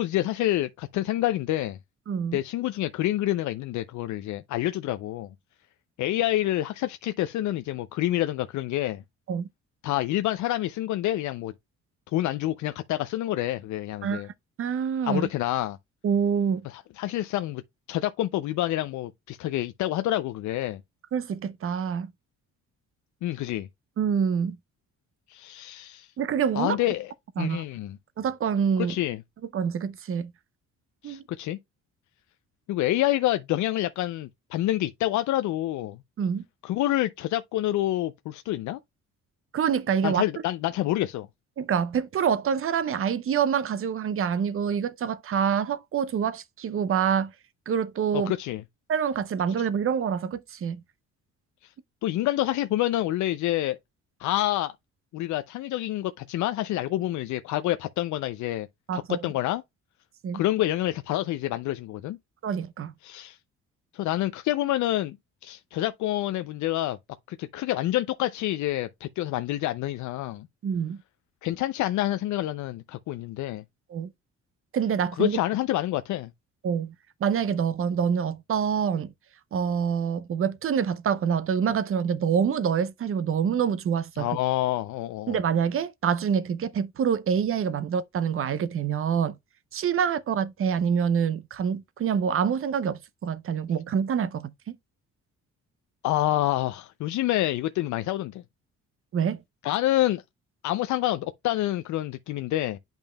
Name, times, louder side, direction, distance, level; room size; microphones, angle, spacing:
voice 1, 0.0-1.8 2.3-5.3 6.0-9.0 9.8-11.5 12.1-14.3 15.1-15.8 16.6-17.6 17.9-20.8 23.2-23.7 25.3-26.1 26.6-27.1 27.4-28.0 28.8-29.2 31.0-31.6 32.7-36.0 36.6-38.8 40.0-41.3 48.1-48.6 52.0-53.8 54.2-54.7 55.1-58.7 58.9-59.6 60.3-62.2 63.0-63.4 63.9-65.2 65.4-67.0 67.3-70.5 71.4-73.6 75.2-76.3 84.2-85.4 96.0-98.4 99.6-100.2 100.6-102.8, left 14 dB, 75° left, 0.4 m, -27 dB
voice 2, 2.1-2.4 9.3-9.4 14.0-14.2 14.6-15.3 16.0-16.6 21.1-22.1 24.0-24.6 26.2-26.8 27.4-27.6 28.2-29.0 29.5-30.3 31.0-31.2 36.2-36.4 39.5-40.2 41.6-47.3 47.7-48.3 48.9-50.8 58.9-59.2 60.2-60.4 62.4-62.9 70.6-71.0 73.9-74.1 74.7-75.4 76.6-76.9 77.2-79.1 79.5-84.3 85.3-89.3 89.7-94.8 99.1-99.4, right 7 dB, 45° right, 0.6 m, -26 dB
8.9 x 5.3 x 2.2 m
cardioid pair, 90°, 30 cm